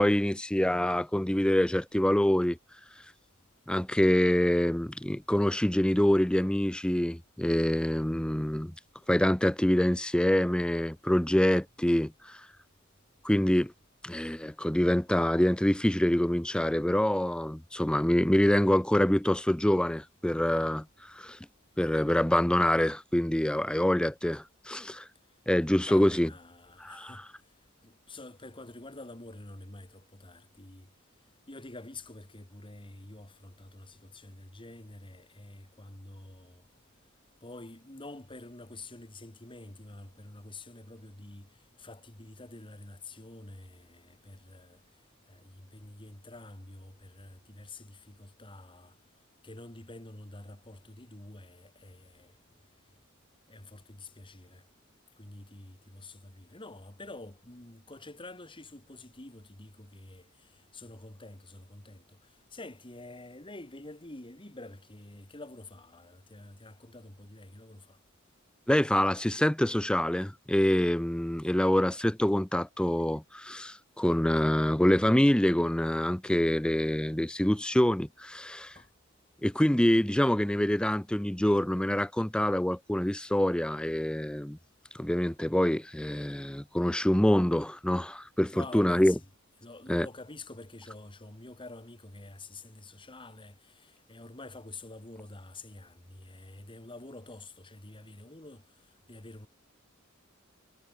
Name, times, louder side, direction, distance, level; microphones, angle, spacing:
voice 1, 0.0-2.6 3.7-8.7 9.1-12.4 13.2-13.7 14.0-21.4 21.8-25.0 25.5-26.3 26.8-27.2 68.7-78.7 79.4-84.6 85.0-89.1 89.9-90.1, left 1 dB, 5° left, 0.5 m, -26 dB
voice 2, 25.9-27.2 27.8-30.9 31.5-36.6 37.4-44.8 45.3-48.9 49.4-52.3 53.5-54.6 55.2-68.0 78.8-78.9 88.5-89.2 89.6-98.7 99.1-99.5, left 2 dB, 25° left, 2.4 m, -48 dB
head